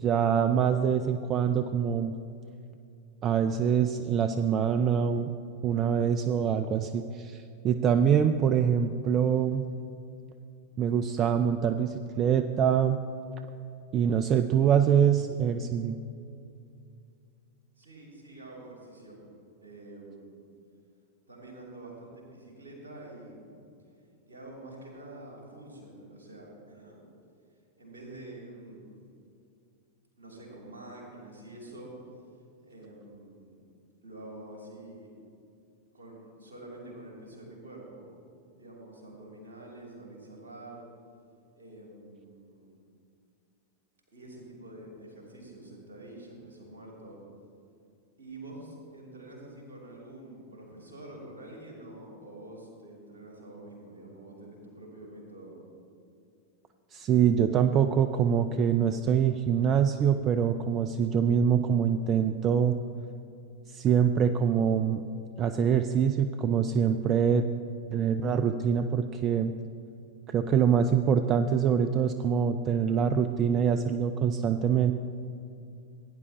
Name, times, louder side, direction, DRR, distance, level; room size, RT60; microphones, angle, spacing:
voice 1, 0.0-2.1 3.2-5.3 5.6-9.6 10.8-13.0 13.9-16.0 56.9-62.7 63.7-65.0 65.4-67.4 67.9-69.5 70.3-74.9, right 8 dB, 30° right, 9 dB, 0.4 m, -25 dB
voice 2, 17.8-19.2 19.6-20.3 21.3-23.6 24.3-27.1 27.8-28.9 30.2-31.9 32.6-33.6 34.0-35.2 35.9-38.0 38.5-40.8 41.6-42.8 44.1-47.2 48.2-55.5, right 1 dB, 70° right, -2 dB, 2.9 m, -47 dB
16.5 x 9.7 x 2.9 m, 2.5 s
figure-of-eight pair, 90°, 0 cm